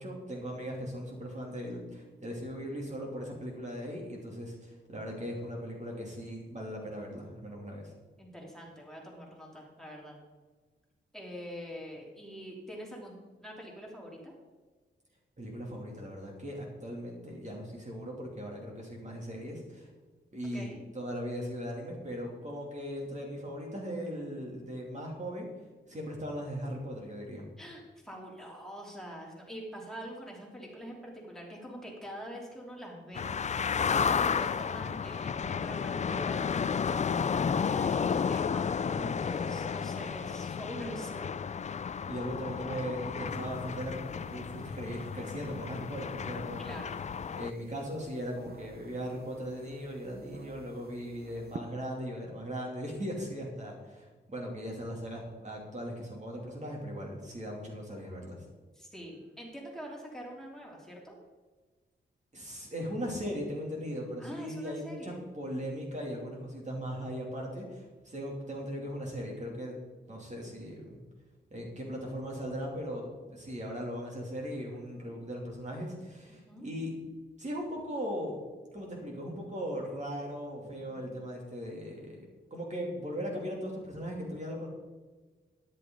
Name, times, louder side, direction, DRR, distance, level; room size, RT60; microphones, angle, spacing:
voice 1, 0.0-7.9 15.4-19.9 20.3-20.7 20.9-25.5 25.9-27.5 42.0-46.8 47.3-58.4 62.3-69.8 70.1-71.0 71.5-76.9 77.4-78.4 78.7-82.2 82.5-84.7, equal, 40° right, -1 dB, 2.8 m, -38 dB
voice 2, 8.2-10.2 11.1-14.3 20.5-20.8 27.6-41.2 42.0-42.1 46.6-47.0 58.7-61.1 64.2-65.2 76.3-76.7 80.9-81.1, equal, 5° left, -3 dB, 3.1 m, -44 dB
sound 1, 33.2-47.5, left 6 dB, 40° left, 0.4 m, -32 dB
sound 2, 43.2-51.6, right 5 dB, 55° right, 0.9 m, -53 dB
13.0 x 10.5 x 3.9 m, 1.3 s
wide cardioid pair, 95°, 19 cm